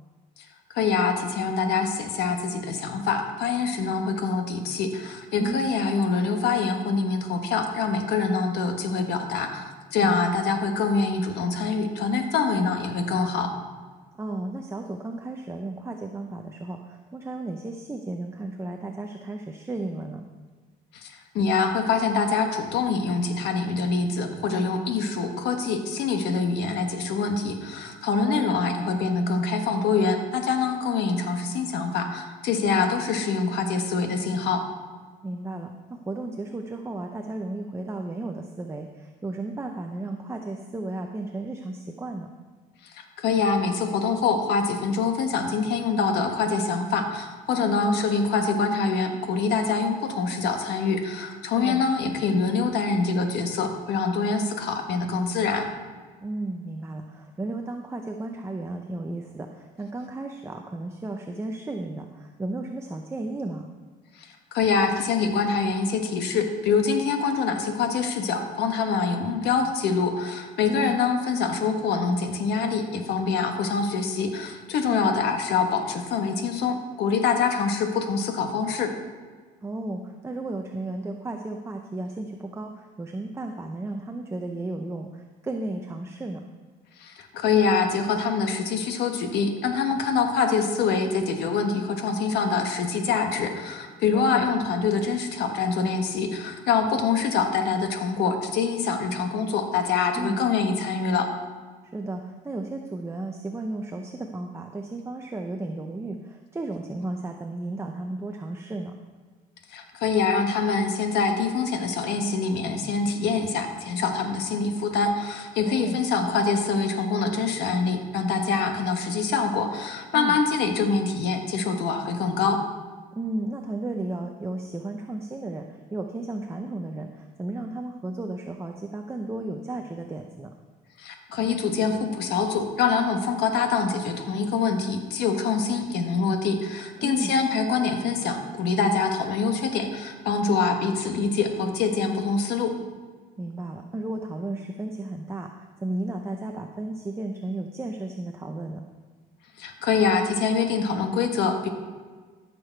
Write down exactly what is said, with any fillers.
可以啊，提前让大家写下自己的想法，发言时呢会更有底气。也可以啊，用轮流发言或匿名投票，让每个人呢都有机会表达，这样啊，大家会更愿意主动参与，团队氛围呢也会更好。哦，那小组刚开始啊用跨界方法的时候，通常有哪些细节能看出来大家是开始适应了呢？你呀、会发现大家主动引用其他领域的例子，或者用艺术、科技、心理学的语言来解释问题，讨论内容啊也会变得更开放多元，大家呢更愿意尝试新想法，这些啊都是适应跨界思维的信号。明白了。那活动结束之后啊，大家容易回到原有的思维，有什么办法能让跨界思维啊变成日常习惯呢？可以啊，每次活动后花几分钟分享今天用到的跨界想法，或者呢设立跨界观察员，鼓励大家用不同视角参与。成员呢也可以轮流担任这个角色，会让多元思考变得更自然。嗯，明白了。轮流当跨界观察员啊，挺有意思的。但刚开始啊，可能需要时间适应的，有没有什么小建议吗？可以啊，提前给观察员一些提示，比如今天关注哪些跨界视角，帮他们啊有目标的记录。每个人呢分享收获，能减轻压力，也方便啊互相学习。最重要的啊是要保持氛围轻松，鼓励大家尝试不同思考方式。哦，那如果有成员对跨界话题啊兴趣不高，有什么办法能让他们觉得也有用，更愿意尝试呢？可以啊，结合他们的实际需求举例，让他们看到跨界思维在解决问题和创新上的实际价值。比如啊，用团队的真实挑战做练习，让不同视角带来的成果直接影响日常工作，大家就会更愿意参与了。是的，那有些组员啊习惯用熟悉的方法，对新方式有点犹豫，这种情况下怎么引导他们多尝试呢？可以啊，让他们先在低风险的小练习里面先体验一下，减少他们的心理负担。也可以分享跨界思维成功的真实案例，让大家看到实际效果，慢慢积累正面体验，接受度啊会更高。嗯，那团队里要有喜欢创新的人，也有偏向传统的人，怎么让他们合作的时候激发更多有价值的点子呢？可以组建互补小组，让两种风格搭档解决同一个问题，既有创新也能落地。定期安排观点分享，鼓励大家讨论优缺点，帮助啊彼此理解和借鉴不同思路。明白了。那如果讨论时分歧很大，怎么引导大家把分歧变成有建设性的讨论呢？可以啊，提前约定讨论规则，比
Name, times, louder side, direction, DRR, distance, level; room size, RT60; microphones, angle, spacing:
voice 1, 0.7-13.5 20.9-34.7 42.8-55.7 64.2-79.0 87.0-101.3 109.7-122.6 131.0-142.7 149.6-151.7, left 5 dB, 80° left, 5 dB, 1.4 m, -25 dB
voice 2, 5.4-5.7 10.0-10.4 14.1-20.3 28.2-28.6 32.6-32.9 35.2-42.3 47.6-47.9 51.6-51.8 56.2-63.7 70.7-71.0 74.9-75.1 79.6-86.4 94.1-94.5 100.1-100.4 101.8-108.9 115.6-116.0 120.1-120.4 123.1-130.5 137.0-137.3 143.4-148.8, right 2 dB, 15° right, 3 dB, 0.7 m, -34 dB
14.0 x 6.8 x 4.6 m, 1.4 s
cardioid pair, 110°, 17 cm